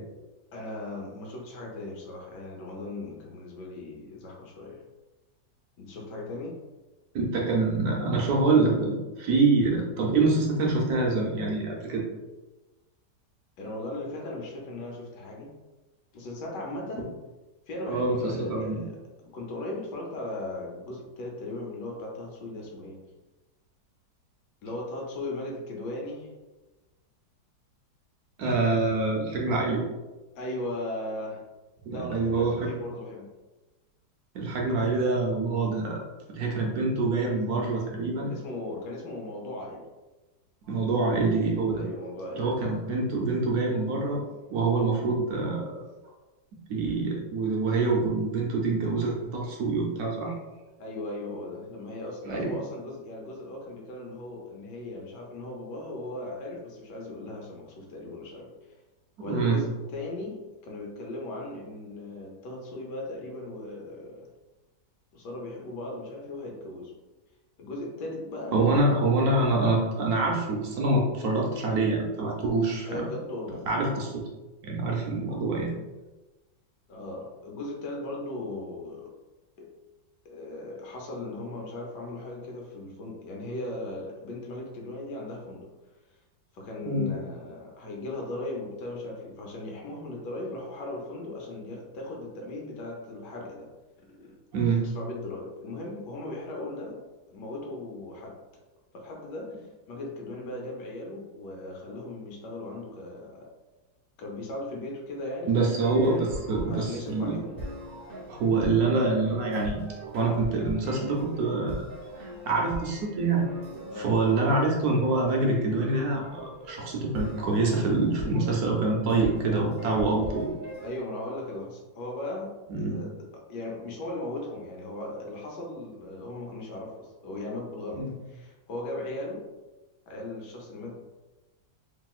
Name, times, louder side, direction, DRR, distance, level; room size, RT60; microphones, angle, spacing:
voice 1, 0.5-4.8 5.8-6.6 13.6-15.5 16.1-17.1 17.7-23.0 24.6-26.3 28.7-28.8 30.3-31.4 31.9-33.3 38.3-39.9 41.7-42.5 50.8-58.5 59.2-64.3 65.1-67.0 67.6-68.6 72.9-73.7 76.9-79.1 79.6-79.7 80.2-85.7 86.5-93.7 94.0-94.4 94.8-98.4 98.9-103.5 104.2-105.5 106.6-107.7 113.9-114.2 120.8-129.4 130.1-131.0, left 2 dB, 80° left, -1 dB, 1.3 m, -38 dB
voice 2, 7.1-12.0 17.9-18.8 28.4-29.8 31.8-32.7 34.3-36.0 36.3-38.3 40.6-41.8 42.3-44.2 44.5-45.8 46.7-50.3 52.2-52.6 59.3-59.6 68.5-73.1 73.7-74.2 74.6-75.7 86.8-87.1 94.5-94.9 105.5-107.4 108.3-109.8 110.1-111.9 112.5-113.4 114.0-116.4 116.7-120.5 122.7-123.0 127.9-128.1, right 3 dB, 70° right, -1 dB, 1.0 m, -25 dB
sound 1, 105.8-121.0, equal, 45° right, 0.7 m, -40 dB
3.0 x 2.7 x 2.3 m, 1.1 s
omnidirectional pair, 1.8 m